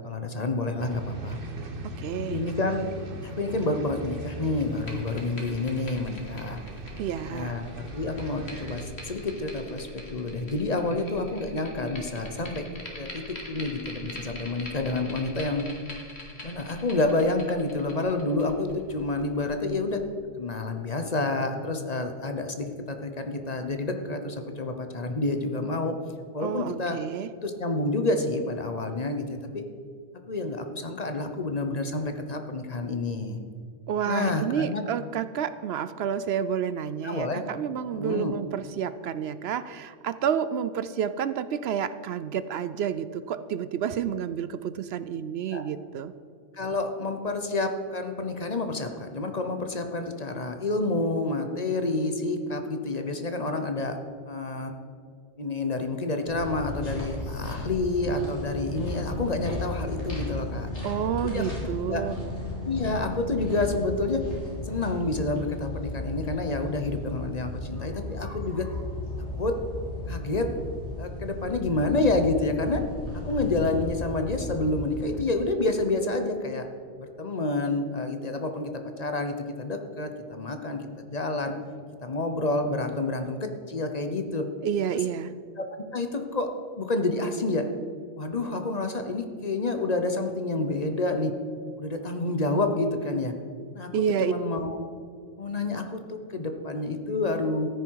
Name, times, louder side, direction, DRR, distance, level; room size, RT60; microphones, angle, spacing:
voice 1, 0.0-1.4 2.3-2.9 3.2-6.6 7.3-7.7 7.9-12.6 13.0-13.2 13.5-15.7 16.4-20.0 20.4-26.0 26.3-27.0 27.4-29.2 29.5-29.6 30.3-33.4 34.0-34.8 37.0-37.4 37.9-38.3 45.5-45.6 46.5-54.0 54.3-54.7 55.4-60.7 61.2-61.4 61.9-62.0 62.6-64.2 64.7-68.7 69.4-69.5 70.1-70.5 71.0-72.8 73.2-76.6 77.0-78.7 79.0-81.5 82.0-84.4 84.9-85.0 85.6-85.7 85.9-86.5 86.8-87.6 88.2-91.3 91.8-93.3 93.7-94.8 95.4-97.7, left 2 dB, 40° left, 6 dB, 1.0 m, -29 dB
sound 1, 0.8-8.8, right 2 dB, 55° right, 1.4 m, -39 dB
voice 2, 2.0-2.4 7.0-7.6 26.4-27.3 33.9-46.1 60.8-62.2 84.6-85.3 93.9-94.3, right 8 dB, 70° right, 14 dB, 0.8 m, -29 dB
sound 2, 4.6-19.9, left 1 dB, 70° left, 2.5 m, -44 dB
sound 3, 56.3-75.2, left 2 dB, 85° left, 4.0 m, -35 dB
14.0 x 9.9 x 4.7 m, 2.3 s
omnidirectional pair, 1.2 m